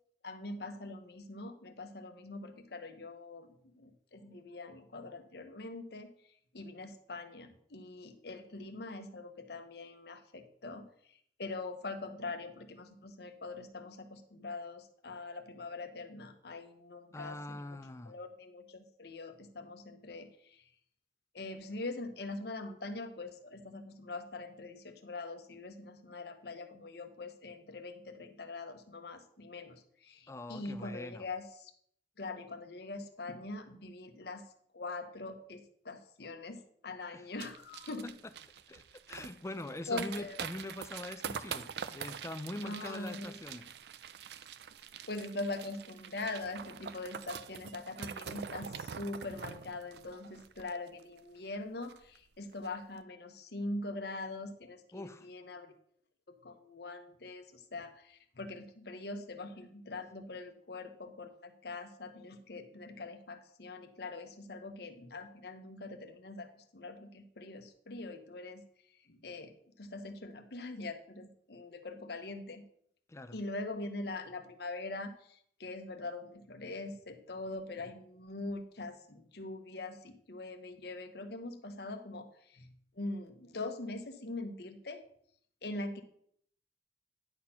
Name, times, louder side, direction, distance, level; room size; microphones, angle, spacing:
voice 1, 0.2-20.7 21.3-31.7 32.2-34.4 34.7-38.1 39.9-40.4 42.6-43.3 45.1-55.7 56.4-68.6 69.0-72.6 73.3-85.0 85.6-86.0, left 2 dB, 60° left, 0.9 m, -43 dB
voice 2, 17.1-18.2 30.3-31.3 37.1-37.2 38.7-43.7 54.9-55.3 73.1-73.4, left 1 dB, 15° left, 0.4 m, -43 dB
sound 1, 37.4-51.2 51.5-51.6 51.8-52.2 52.5-52.7, right 7 dB, 60° right, 0.4 m, -45 dB
10.0 x 4.3 x 5.6 m
head